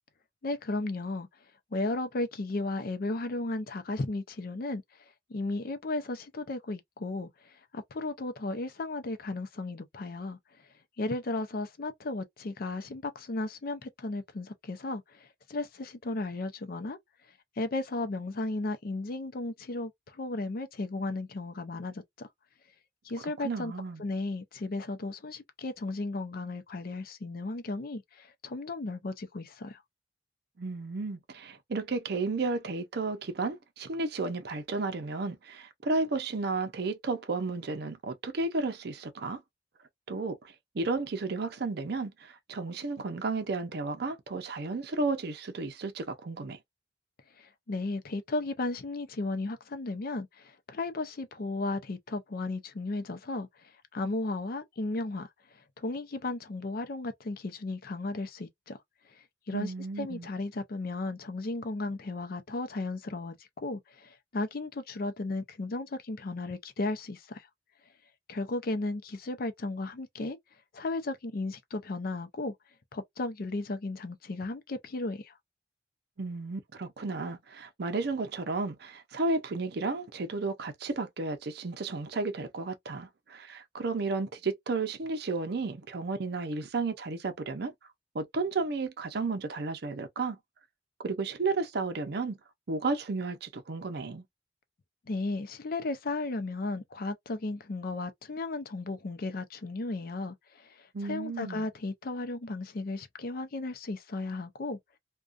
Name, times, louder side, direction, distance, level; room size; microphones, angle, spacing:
voice 1, 0.4-1.3 1.7-4.8 5.3-10.4 11.0-17.0 17.6-22.3 23.0-23.7 24.0-29.8 47.4-53.5 53.9-55.3 55.8-58.8 59.1-59.7 60.0-67.5 68.3-70.4 70.7-72.5 72.9-75.4 95.1-104.8, left 2 dB, 55° left, 0.5 m, -35 dB
voice 2, 23.4-24.0 30.6-39.4 40.1-46.6 59.5-60.3 76.2-87.7 88.1-90.4 91.0-92.4 92.7-94.2 100.9-101.7, right 3 dB, 60° right, 0.5 m, -33 dB
2.3 x 2.2 x 2.4 m
head